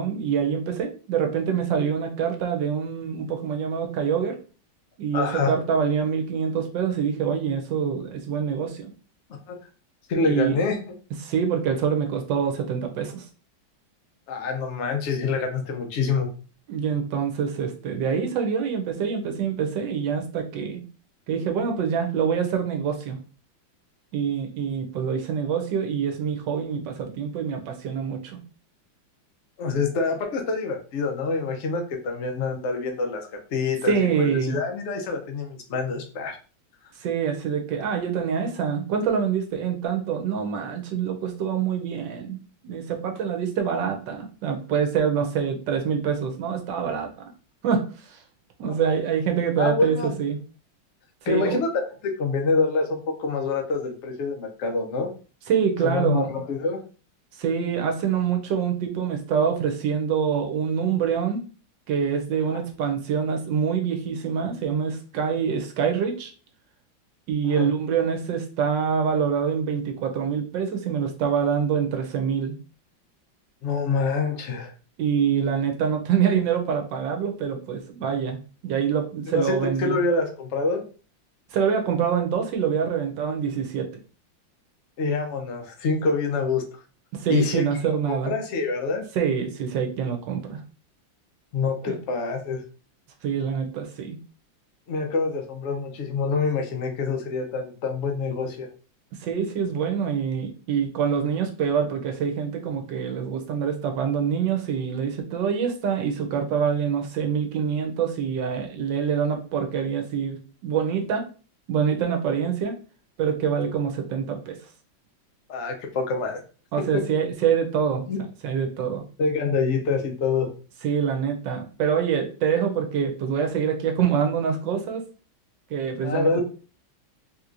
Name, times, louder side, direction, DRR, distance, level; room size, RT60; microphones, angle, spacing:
voice 1, 0.0-4.4 5.0-8.9 10.2-10.6 11.2-13.3 16.7-20.8 21.3-23.2 24.1-28.4 33.8-34.6 37.0-42.4 42.6-47.1 47.6-48.2 48.6-50.4 51.2-51.6 55.5-56.4 57.4-61.4 61.9-66.3 67.3-72.5 75.0-79.9 81.5-83.9 87.1-88.3 89.1-90.6 91.8-92.0 93.2-94.2 99.2-111.3 111.7-112.8 113.2-114.6 116.7-118.1 118.4-119.0 120.8-125.0 125.7-126.4, right 7 dB, 75° right, 5 dB, 1.3 m, -25 dB
voice 2, 5.1-5.5 9.5-9.6 10.1-10.9 14.3-16.3 29.6-33.2 33.5-36.4 49.6-50.1 51.2-55.1 55.8-56.8 62.5-62.6 67.4-67.7 73.6-74.7 79.3-80.8 85.0-86.6 87.3-89.1 91.5-92.6 94.9-98.7 115.5-116.4 118.1-118.2 119.2-120.5 126.0-126.4, left 4 dB, 85° left, 3 dB, 0.6 m, -26 dB
3.7 x 2.9 x 2.5 m, 0.37 s
omnidirectional pair, 2.1 m